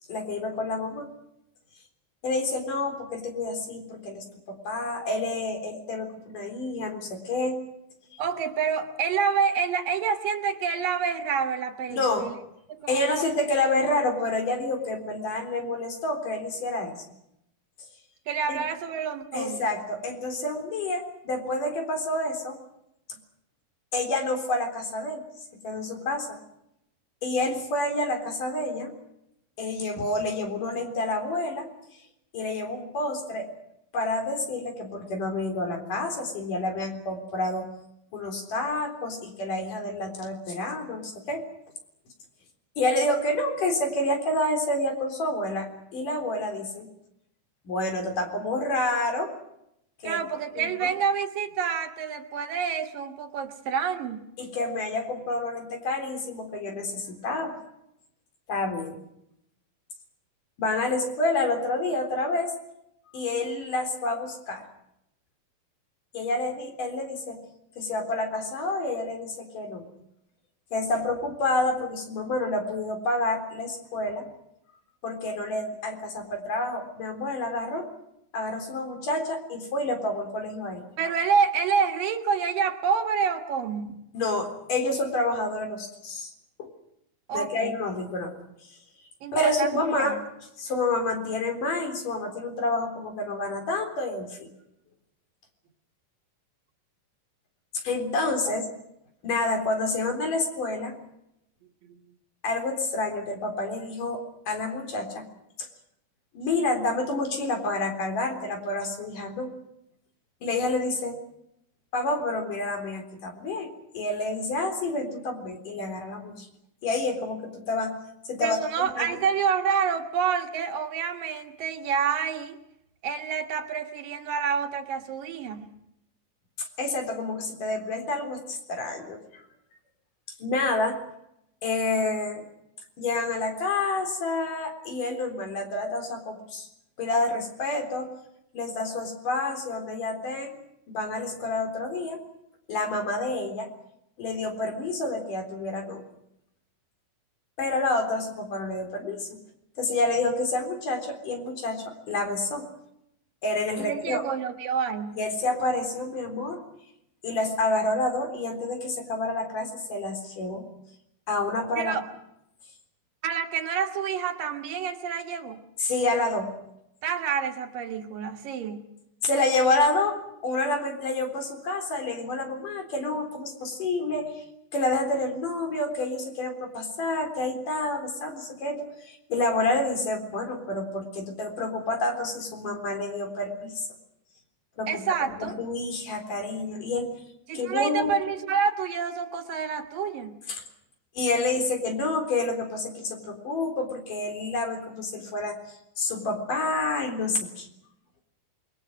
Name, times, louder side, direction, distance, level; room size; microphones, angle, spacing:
voice 1, 0.1-1.1 2.2-7.6 11.9-12.3 12.9-17.0 18.5-18.6 19.3-22.6 23.9-25.2 25.6-26.4 27.2-28.9 29.6-31.7 32.3-33.5 33.9-37.7 38.1-41.4 42.8-46.9 47.7-49.3 50.0-50.2 50.6-50.9 54.4-57.6 58.5-59.0 60.6-62.5 63.1-64.7 66.1-67.4 67.8-69.9 70.7-74.3 75.0-77.9 78.3-80.8 84.1-86.3 86.6-86.7 87.3-88.3 89.3-90.2 90.6-94.5 97.8-98.6 99.2-101.0 102.4-105.2 105.6-105.7 106.3-109.5 110.4-111.2 111.9-116.5 116.8-117.9 118.3-119.1 126.6-129.4 130.4-131.0 131.6-132.4 133.0-136.7 137.0-138.1 138.5-140.6 140.9-142.2 142.7-143.7 144.2-146.0 147.6-149.4 149.8-152.7 153.4-154.2 155.1-156.6 157.2-160.7 161.3-162.0 165.8-166.5 169.2-174.4 174.7-183.9 184.8-185.0 185.4-187.1 187.5-188.2 190.5-190.6 191.2-195.6 196.0-197.7, left 2 dB, 60° left, 5.4 m, -28 dB
voice 2, 8.2-12.4 12.7-13.2 18.3-19.7 50.0-54.2 81.0-84.0 87.3-87.7 89.2-89.7 90.0-90.2 118.4-122.6 123.0-125.7 153.8-155.2 161.8-162.0 163.2-165.6 167.0-168.9 184.9-185.5 187.5-190.4, right 6 dB, 70° right, 3.2 m, -28 dB
27.5 x 22.5 x 6.4 m
omnidirectional pair, 4.2 m